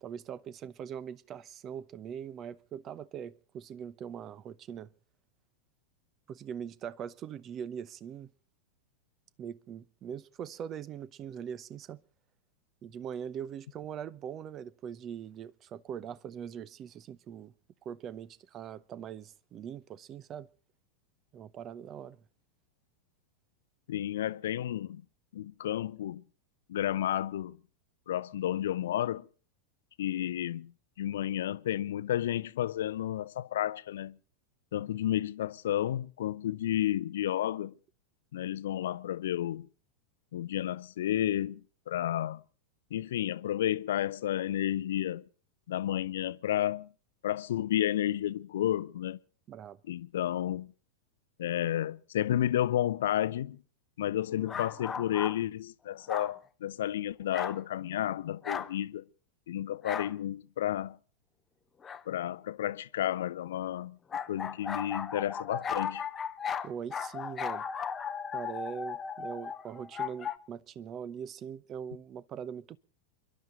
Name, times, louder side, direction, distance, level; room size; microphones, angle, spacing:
voice 1, 0.0-4.9 6.3-8.3 9.4-12.0 12.8-17.5 17.8-20.5 21.3-22.2 49.5-49.8 66.6-67.6 68.3-72.8, right 8 dB, 30° right, 0.8 m, -41 dB
voice 2, 23.9-25.0 25.3-26.2 26.7-27.6 28.1-29.3 30.0-30.7 31.0-34.2 34.7-37.7 38.3-39.7 40.3-42.4 42.9-45.2 45.7-46.9 47.2-49.2 49.9-50.7 51.4-53.6 54.0-59.1 59.5-61.0 62.1-64.0 64.3-66.0, left 12 dB, 60° left, 0.7 m, -31 dB
sound 1, 54.4-55.4 56.1-56.4 57.3-57.6 58.4-58.7 59.8-60.1 61.8-62.0 64.1-70.4, left 6 dB, 20° left, 0.9 m, -36 dB
28.5 x 12.0 x 4.0 m
figure-of-eight pair, 90°, 0 cm